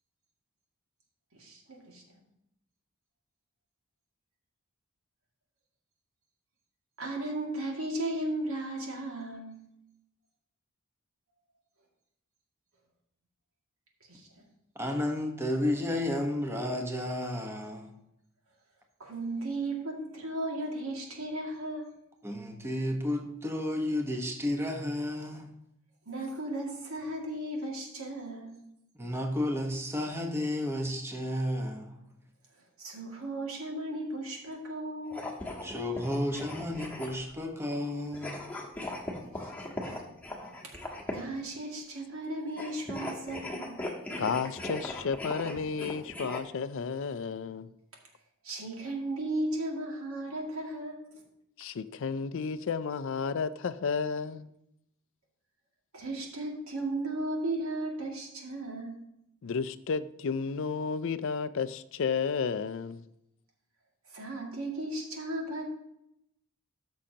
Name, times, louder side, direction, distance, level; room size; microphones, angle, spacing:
voice 1, 1.4-2.0 7.0-9.6 14.1-14.3 19.0-21.9 26.1-28.7 32.8-35.3 39.4-40.1 41.1-43.9 48.4-51.1 55.9-59.0 64.1-65.6, right 1 dB, 80° right, 2.2 m, -35 dB
voice 2, 14.7-17.9 22.2-25.4 29.0-32.0 35.6-38.4, left 1 dB, 10° right, 1.1 m, -32 dB
sound 1, 35.1-37.4 38.1-41.4 42.5-46.4, left 1 dB, 5° left, 1.3 m, -39 dB
voice 3, 44.2-47.7 51.6-54.5 59.4-63.0, left 5 dB, 65° left, 0.4 m, -32 dB
13.5 x 6.3 x 2.9 m
head